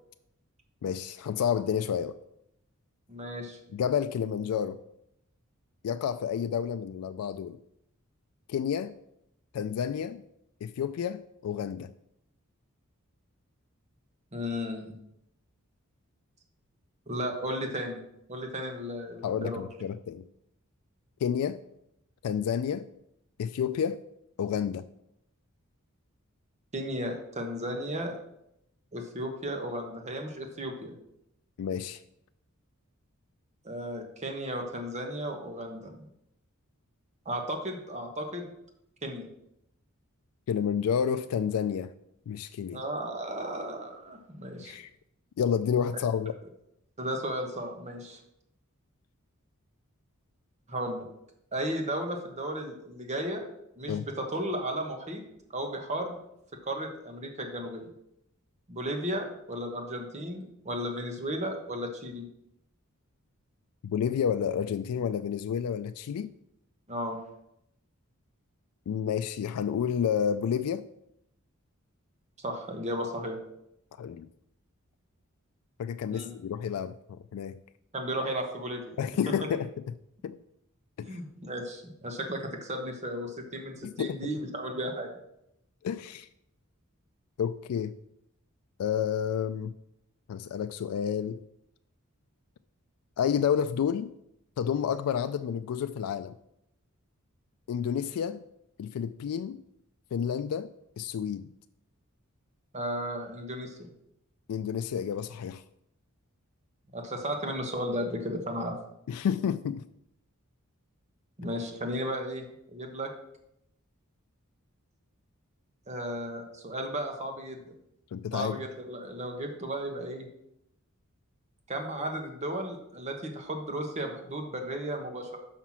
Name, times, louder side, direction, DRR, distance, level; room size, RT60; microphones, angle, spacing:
voice 1, 0.8-2.2 3.7-4.8 5.8-7.6 8.5-8.9 9.5-10.2 10.6-11.9 19.2-20.2 21.2-21.6 22.2-22.9 23.4-24.0 24.4-24.8 31.6-32.0 40.5-41.9 42.3-42.8 44.6-44.9 45.4-46.3 53.9-54.1 63.8-66.3 68.9-70.8 74.0-74.3 75.8-77.6 79.0-79.7 80.2-80.4 81.0-81.2 83.8-84.2 85.8-86.3 87.4-87.9 88.8-89.7 90.3-91.4 93.2-94.1 94.6-96.3 97.7-98.4 98.8-99.6 100.1-100.7 101.0-101.5 104.5-105.6 109.1-109.8 118.1-118.6, left 8 dB, 85° left, 10 dB, 0.3 m, -30 dB
voice 2, 3.1-3.6 14.3-15.0 17.1-18.0 18.3-19.6 26.7-28.1 28.9-31.0 33.6-36.1 37.2-38.5 39.0-39.3 42.7-44.8 47.0-48.2 50.7-51.1 51.5-53.5 53.8-55.2 55.5-56.2 56.6-57.9 58.7-62.3 66.9-67.2 72.4-73.4 76.1-76.3 77.9-79.0 81.0-85.1 102.7-103.9 106.9-108.8 111.4-113.1 115.9-117.6 118.3-120.3 121.7-125.4, equal, 30° right, 3 dB, 1.2 m, -34 dB
5.8 x 5.7 x 6.0 m, 0.80 s
head